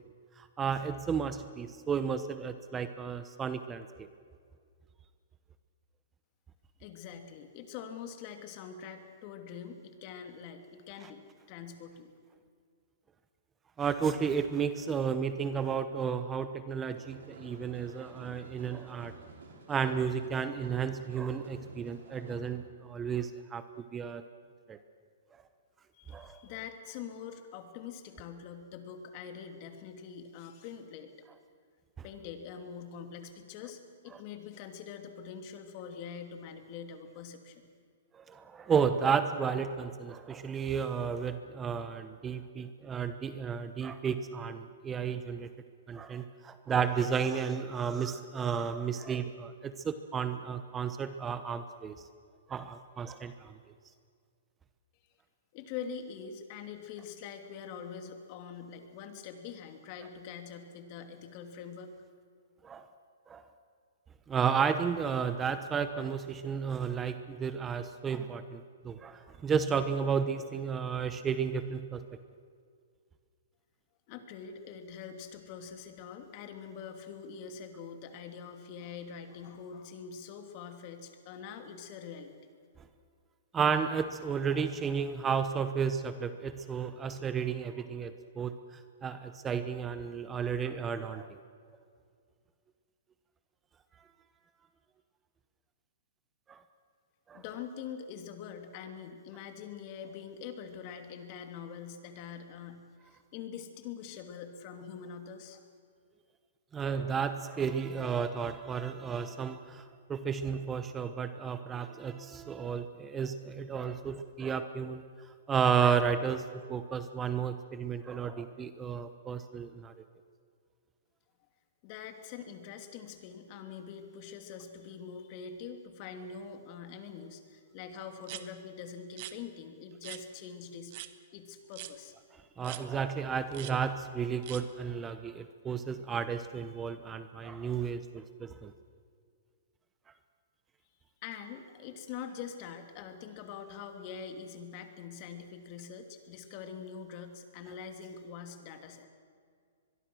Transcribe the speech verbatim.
Uh, it's a masterpiece, so immersive, it's like a sonic landscape. Exactly. It's almost like a soundtrack to a dream. It can like it can be transport you. Uh, totally, it makes uh, me think about uh, how technology, even as uh, in an art and music, can enhance human experience. It doesn't always have to be a threat. That's a more optimistic outlook. The book I read definitely uh, painted painted a more complex pictures. It made me consider the potential for A I to manipulate our perception. Oh, that's valid concern, especially uh, with uh, deep, uh, de- uh, deepfakes and A I-generated content that design and uh, mis- uh, mislead. Uh, it's a con- uh, concert uh, arms race, uh, uh, constant arms race. It really is, and it feels like we are always on like one step behind, trying to catch up with the ethical framework. Uh, I think uh, that's why conversation uh, like this are so important, though. Just talking about these things, uh, sharing different perspectives. Agreed, it helps to process it all. I remember a few years ago, the idea of A I writing code seemed so far fetched, uh, now it's a reality. And it's already changing how software is developed. It's so accelerating everything. It's both uh, exciting and a little uh, daunting. Daunting is the word. I mean, imagine A I being able to write entire novels that are uh, indistinguishable from human authors. Uh, that's scary uh, thought for uh, some profession for sure, but uh, perhaps it's all is it also free up human uh, writers to focus one more experimental or deeply uh, personal narratives. That's an interesting spin. Uh, maybe it pushes us to be more creative, to find new uh, avenues, like how photography doesn't kill painting, it just changed its, its purpose. Uh, exactly, I think that's really good and lucky. It forces artists to involve and find new ways to express themselves. And it's not just art. Uh, think about how A I is impacting scientific research, discovering new drugs, analyzing vast data sets.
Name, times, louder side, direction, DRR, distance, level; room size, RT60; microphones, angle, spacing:
voice 1, 0.4-4.1 13.8-19.1 19.7-23.6 23.9-24.2 24.7-24.8 26.1-26.4 38.1-45.5 45.9-52.1 52.5-53.6 62.6-62.9 63.3-63.4 64.3-72.0 83.5-91.4 96.5-96.6 97.3-97.4 106.7-119.9 132.3-138.7, right 6 dB, 15° right, 10 dB, 1.0 m, -33 dB
voice 2, 6.8-12.1 25.9-31.1 32.0-37.7 55.5-61.9 74.1-82.4 97.3-105.6 121.8-130.9 131.3-132.1 141.2-149.1, left 7 dB, 40° left, 6 dB, 2.7 m, -44 dB
sound 1, 16.9-22.5, right 4 dB, 75° right, 5.7 m, -51 dB
sound 2, 128.2-128.4 129.1-129.3 130.0-130.2 130.9-131.1 131.7-131.9 132.6-132.8 133.5-133.7 134.4-134.6, right 15 dB, 50° right, 1.3 m, -42 dB
24.0 x 22.0 x 6.4 m, 2.1 s
hypercardioid pair, 135°, 0 cm